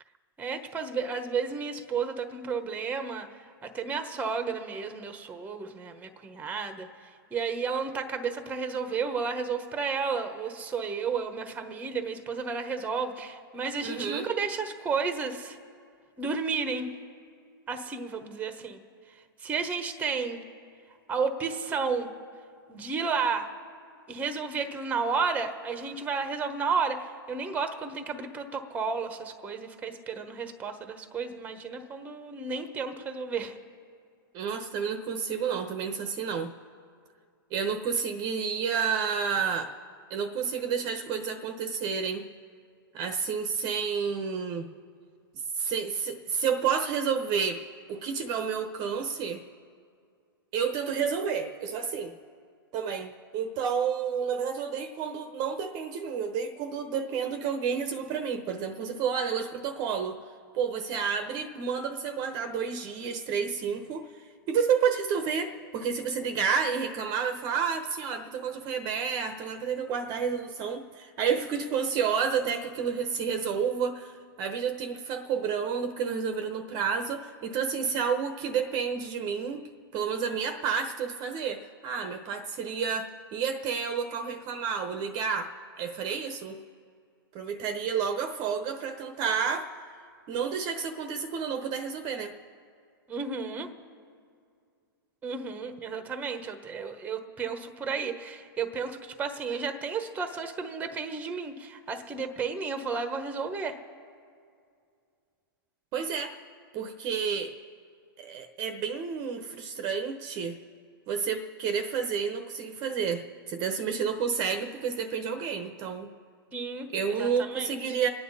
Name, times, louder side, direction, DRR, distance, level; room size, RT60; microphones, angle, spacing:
voice 1, 0.4-3.3 3.6-6.9 7.3-15.6 16.2-16.9 17.7-18.8 19.4-20.4 21.1-22.1 22.7-23.5 24.1-33.5 93.1-93.7 95.2-103.8 116.5-118.0, right 5 dB, 10° right, 8 dB, 1.1 m, -32 dB
voice 2, 13.8-14.3 34.3-36.5 37.5-39.7 40.1-42.2 42.9-44.7 45.6-47.6 47.9-49.4 50.5-52.2 52.7-60.2 60.5-64.0 64.5-74.1 74.4-79.6 79.9-85.5 85.8-86.6 87.3-89.7 90.3-92.3 105.9-106.4 106.7-107.5 108.2-110.6 111.1-116.1 116.9-118.1, right 6 dB, 35° right, 6 dB, 0.9 m, -30 dB
28.5 x 9.4 x 4.1 m, 2.3 s
hypercardioid pair, 140°, 12 cm